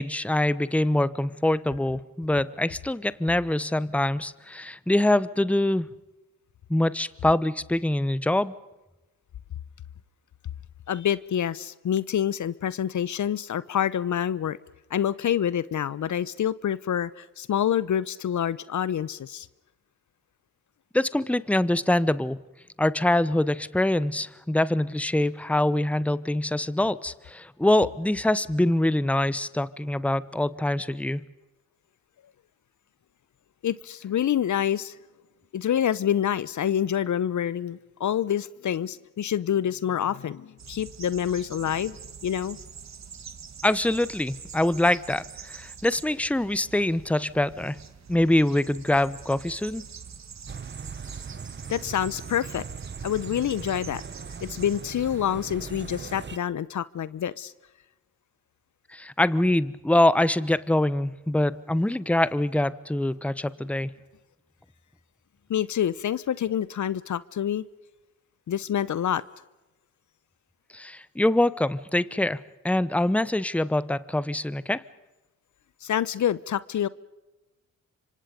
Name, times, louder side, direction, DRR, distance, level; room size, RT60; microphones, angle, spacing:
voice 1, 0.0-5.9 6.7-8.6 20.9-22.4 22.8-31.2 43.6-47.8 48.1-49.8 58.9-63.9 70.7-74.8, left 1 dB, 5° left, 18 dB, 1.0 m, -24 dB
voice 2, 10.9-14.6 14.9-19.5 33.6-35.0 35.5-42.0 42.2-42.6 51.7-52.6 53.0-54.0 54.4-57.5 65.5-67.6 68.5-69.2 75.8-76.9, left 10 dB, 60° left, 19 dB, 0.9 m, -27 dB
European Goldfinch bird, 40.6-55.3, right 6 dB, 50° right, 2.0 m, -45 dB
sound 1, 50.5-56.4, right 6 dB, 35° right, 0.9 m, -40 dB
26.5 x 25.0 x 5.2 m, 1.0 s
cardioid pair, 60°, 33 cm